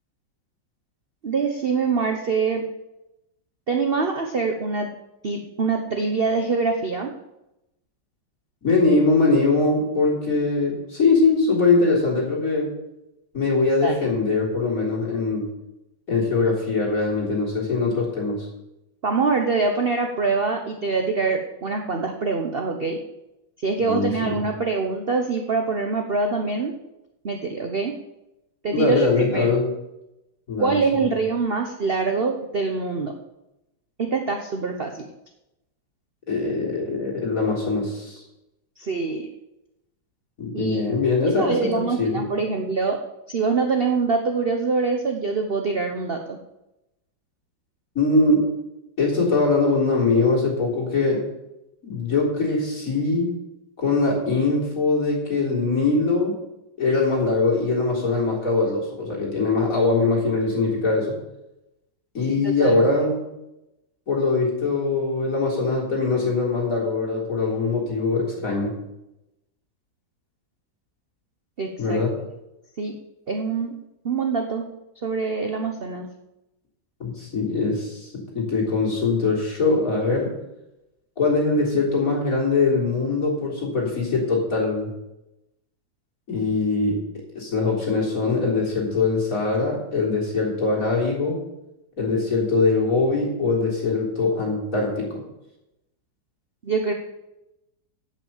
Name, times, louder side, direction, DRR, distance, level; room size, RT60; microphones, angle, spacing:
voice 1, 1.2-2.6 3.7-4.9 5.2-7.1 13.8-13.9 19.0-23.0 23.6-26.7 27.2-27.9 28.6-29.5 30.6-33.1 34.0-35.1 38.8-39.3 40.5-40.8 41.2-43.0 43.3-46.4 62.3-62.8 71.6-72.0 72.8-73.0 73.3-73.7 74.0-74.7 75.0-76.1 96.6-96.9, right 4 dB, 45° right, 4 dB, 0.8 m, -24 dB
voice 2, 8.6-12.7 13.3-15.4 16.1-18.5 23.8-24.4 28.7-29.6 30.5-30.8 36.3-38.2 40.4-41.6 42.0-42.2 48.0-48.5 49.0-51.2 51.8-53.3 53.8-56.4 56.8-61.1 62.1-63.2 64.1-68.7 71.8-72.1 77.0-80.3 81.2-84.9 86.3-87.0 87.4-91.4 92.0-95.2, left 3 dB, 45° left, -3 dB, 3.9 m, -22 dB
8.9 x 8.2 x 7.4 m, 0.91 s
omnidirectional pair, 2.1 m